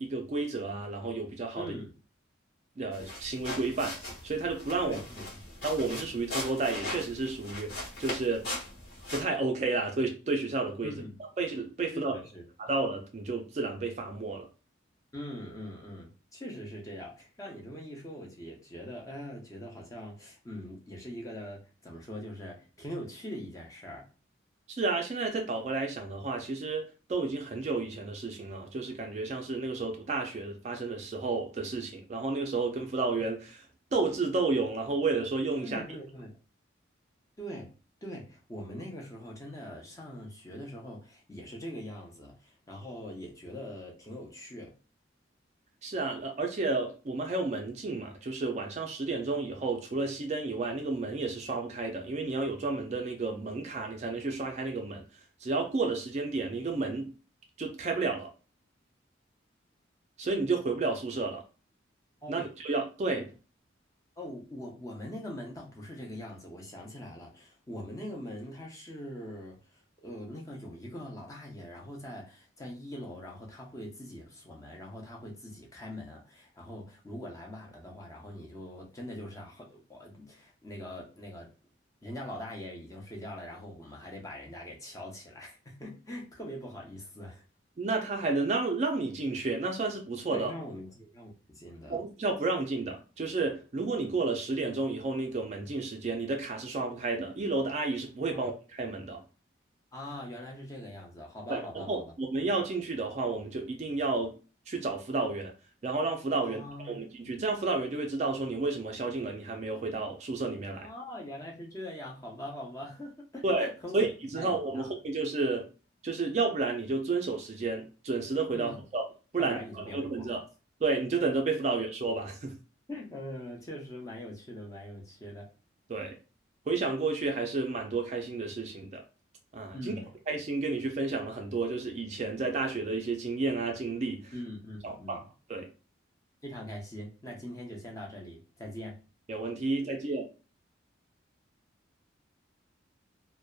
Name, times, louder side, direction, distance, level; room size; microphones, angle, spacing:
voice 1, 0.0-1.7 2.8-5.0 5.6-8.5 9.1-10.9 11.4-12.2 12.6-14.5 24.8-26.8 27.1-33.7 33.9-35.8 45.8-55.0 55.4-57.1 57.6-58.3 60.2-61.4 62.3-63.3 87.8-90.5 91.9-99.2 101.5-104.3 104.7-105.5 105.8-110.9 113.4-115.7 116.0-119.1 119.3-119.6 119.9-120.4 120.8-122.6 125.9-126.2 126.7-129.0 129.5-129.9 130.3-134.3 134.8-135.2 135.5-135.7 139.3-140.2, right 3 dB, 35° right, 0.3 m, -31 dB
voice 2, 1.6-1.9 4.8-5.3 10.8-11.2 11.9-12.4 15.1-24.1 35.6-36.4 37.4-37.7 38.0-44.7 62.2-62.5 63.1-63.2 64.2-81.5 82.0-87.4 90.3-92.0 98.3-98.5 99.9-102.1 106.4-107.0 110.8-114.1 114.3-114.9 118.5-118.8 119.4-120.4 121.7-121.8 122.9-125.5 129.7-130.1 134.3-135.3 136.4-139.0, left 1 dB, 15° left, 0.5 m, -42 dB
sound 1, 2.9-9.2, left 1 dB, 55° left, 1.1 m, -39 dB
2.7 x 2.1 x 2.3 m
head